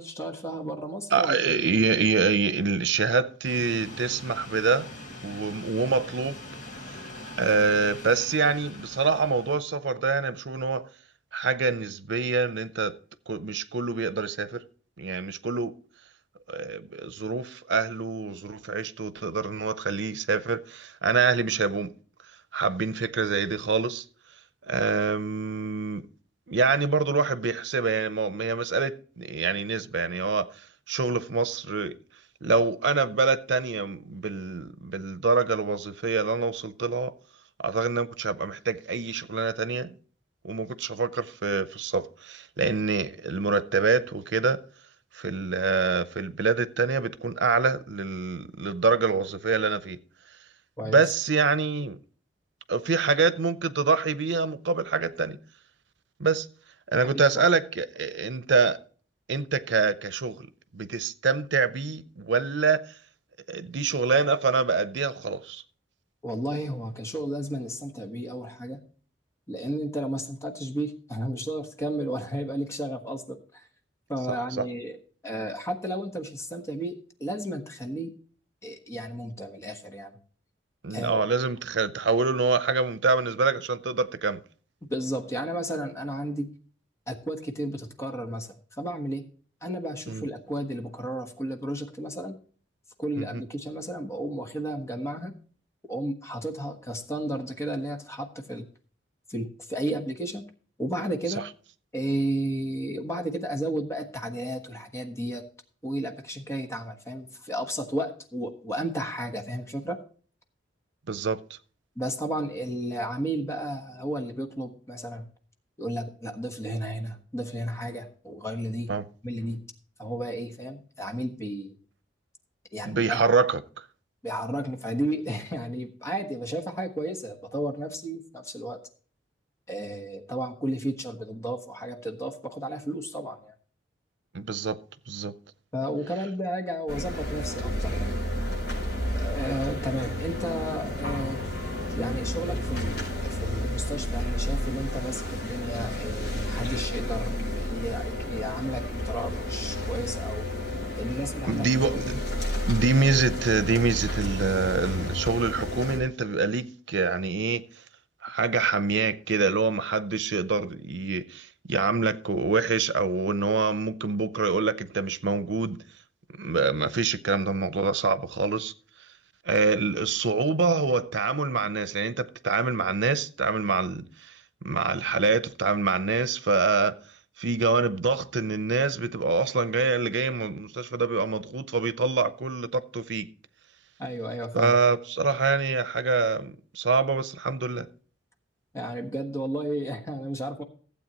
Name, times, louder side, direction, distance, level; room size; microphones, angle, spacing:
voice 1, 0.0-1.8 50.8-51.1 66.2-68.8 69.5-73.7 74.1-75.0 75.2-78.1 78.6-80.2 80.9-81.3 84.9-86.5 87.1-89.2 89.6-92.4 93.0-95.3 95.9-98.6 99.3-100.4 100.8-101.4 101.9-105.4 105.8-110.0 112.0-115.3 115.8-118.9 119.2-119.6 120.0-121.8 122.7-123.2 124.2-128.8 129.7-133.5 135.7-138.2 139.1-141.4 141.9-150.4 151.0-151.9 184.0-184.8 188.7-190.6, right 1 dB, 15° left, 1.3 m, -33 dB
voice 2, 1.1-4.9 5.2-6.4 7.4-10.9 11.3-13.0 13.3-14.6 15.0-15.7 16.5-21.9 22.5-24.0 24.7-26.1 26.5-30.5 30.9-31.9 32.4-37.1 37.6-39.9 40.4-44.6 45.1-50.0 50.8-52.0 52.7-55.4 56.2-56.5 56.9-58.8 59.3-60.4 60.7-62.9 63.5-65.6 74.3-74.7 80.8-84.4 90.1-90.2 93.2-93.3 111.1-111.6 118.9-119.0 122.9-123.9 134.3-134.8 135.1-135.3 151.5-152.4 152.7-157.6 158.2-165.8 166.4-168.7 169.5-174.1 174.6-177.0 177.4-183.3 184.5-187.9, right 4 dB, 80° right, 0.7 m, -25 dB
sound 1, 3.4-9.6, left 1 dB, 45° left, 2.0 m, -42 dB
sound 2, 136.9-156.0, left 1 dB, 65° left, 5.6 m, -31 dB
15.5 x 8.1 x 3.0 m
head